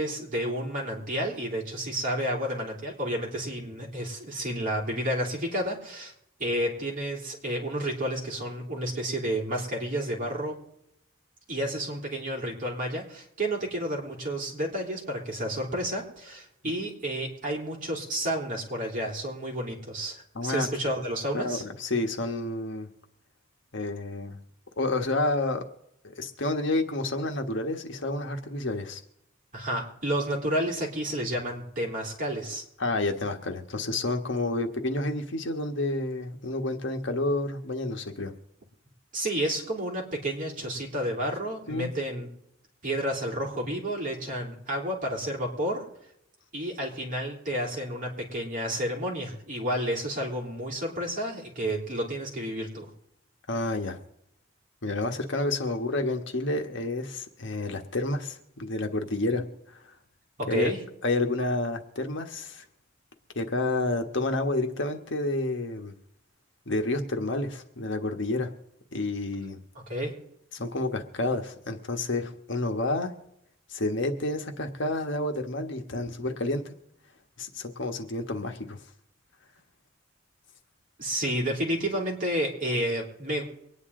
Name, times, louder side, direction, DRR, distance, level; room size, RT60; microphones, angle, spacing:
voice 1, 0.0-6.1 6.4-10.6 11.5-21.6 29.5-32.6 39.1-42.3 42.8-45.8 46.5-52.9 60.4-60.8 69.9-70.1 81.0-83.4, right 1 dB, 45° right, -2 dB, 3.8 m, -31 dB
voice 2, 20.3-20.7 21.3-22.9 23.7-24.4 24.8-25.6 26.1-29.0 32.8-38.3 41.7-41.9 53.5-54.0 54.8-59.8 60.5-60.7 61.0-62.6 63.3-65.9 66.7-68.5 68.9-69.6 70.5-73.1 73.7-76.7 77.4-78.8, left 2 dB, 65° left, 6 dB, 1.4 m, -29 dB
24.0 x 9.8 x 3.8 m, 0.78 s
head